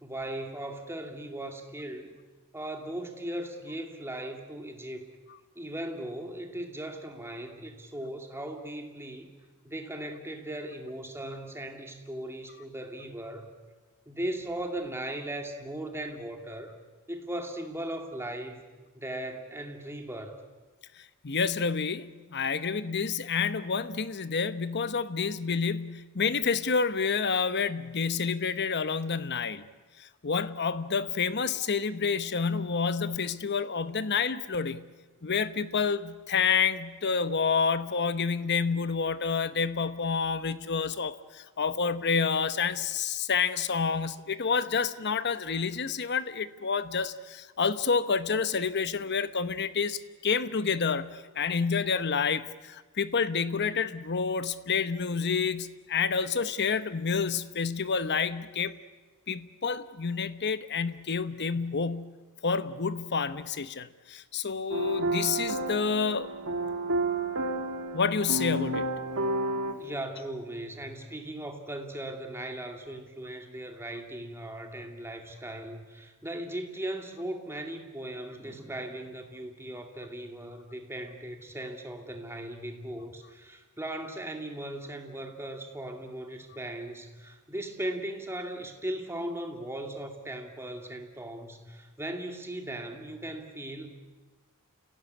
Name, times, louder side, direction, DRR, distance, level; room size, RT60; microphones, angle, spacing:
voice 1, 0.0-2.1 2.5-5.1 5.6-9.3 9.6-13.5 14.1-16.7 17.1-20.4 69.7-93.9, right 1 dB, 10° right, 3 dB, 2.5 m, -38 dB
voice 2, 21.2-29.6 30.0-34.8 35.2-58.8 59.3-62.1 62.4-66.3 67.9-68.9, left 5 dB, 50° left, 13 dB, 1.0 m, -29 dB
sound 1, 64.7-69.7, right 2 dB, 65° right, 2.2 m, -31 dB
29.5 x 17.0 x 9.8 m, 1.3 s
head